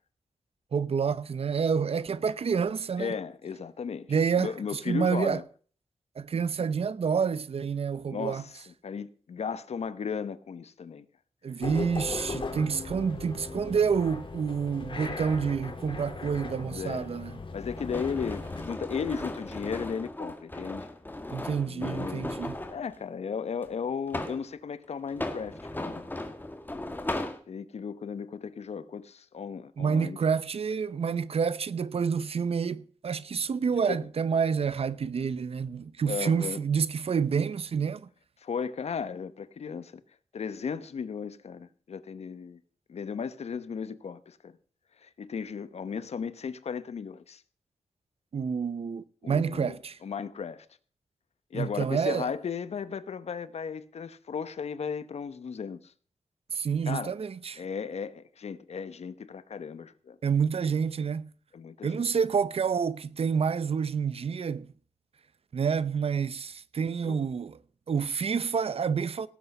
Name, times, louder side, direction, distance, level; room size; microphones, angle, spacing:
voice 1, 0.7-3.1 4.1-5.4 6.2-8.4 11.4-17.3 21.3-22.6 29.8-38.1 48.3-50.0 51.5-52.3 56.5-57.6 60.2-61.3 61.8-64.7 65.5-67.6 67.9-69.3, right 6 dB, 65° right, 0.7 m, -28 dB
voice 2, 3.0-5.4 8.1-8.5 8.8-11.1 16.6-17.1 17.5-20.9 21.6-22.2 22.7-26.0 27.5-30.2 33.9-34.1 36.1-36.6 38.4-40.0 40.3-42.6 42.9-44.5 45.0-47.4 49.2-50.7 51.5-55.9 56.9-57.1 57.6-60.2 61.5-62.1 67.0-67.2, left 6 dB, 80° left, 1.0 m, -35 dB
sound 1, 11.6-18.7, left 3 dB, 50° left, 2.4 m, -38 dB
sound 2, 17.8-22.8 23.6-24.5 25.1-27.4, left 1 dB, 20° left, 1.9 m, -36 dB
18.0 x 8.2 x 5.4 m
wide cardioid pair, 95°, 11 cm